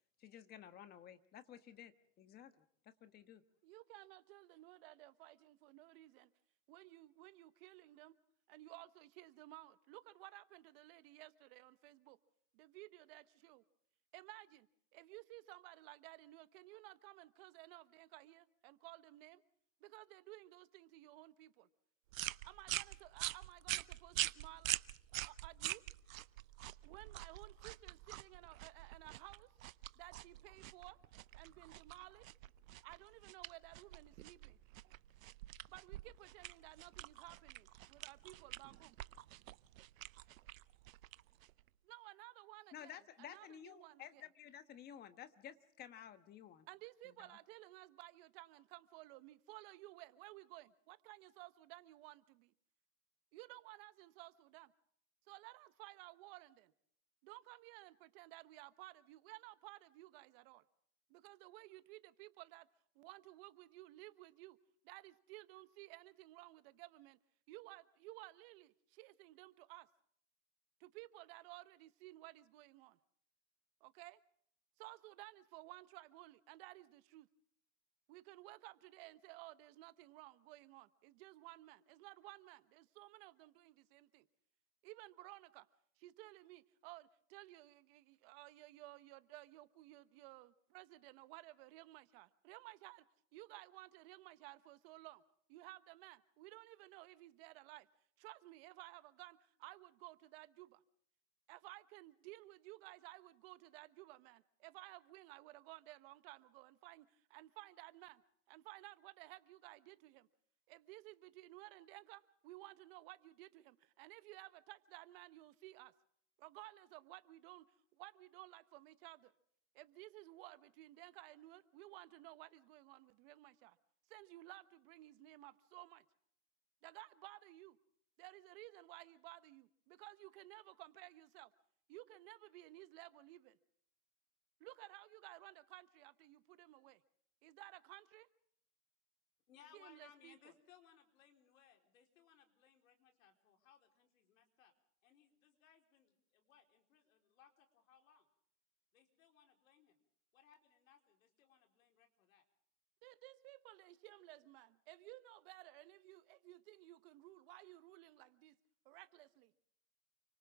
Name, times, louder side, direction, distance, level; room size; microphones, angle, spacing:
voice 1, 0.2-2.5 2.8-3.4 42.7-46.7 47.2-47.4, left 10 dB, 25° left, 1.3 m, -54 dB
voice 2, 3.6-6.3 6.7-8.1 8.5-12.2 12.5-13.6 14.1-14.7 14.9-19.4 19.8-21.7 22.4-24.7 25.1-25.8 26.8-29.5 30.0-31.0 31.4-32.3 32.8-34.6 35.7-39.0 41.9-44.3 46.7-52.5 53.3-54.7 55.3-56.7 57.2-60.6 61.1-62.7 62.9-64.6 64.8-67.2 67.5-69.9 70.8-73.0 73.8-74.2 74.8-77.3 78.1-84.3 84.8-85.7 86.0-93.1 93.3-95.2 95.5-97.9 98.2-100.8 101.5-108.2 108.5-110.3 110.7-115.9 116.4-119.3 119.7-123.8 124.1-126.0 126.8-127.8 128.2-131.5 131.9-133.6 134.6-137.0 137.4-138.3 139.7-140.4 153.0-158.6 158.8-159.5, right 18 dB, 45° right, 1.2 m, -56 dB
sound 1, 22.1-41.7, right 16 dB, 85° right, 0.8 m, -45 dB
voice 3, 139.5-144.7 145.0-148.3 148.9-150.0 150.3-152.4, left 8 dB, 80° left, 4.3 m, -67 dB
29.5 x 25.0 x 3.6 m
supercardioid pair, 155°, 39 cm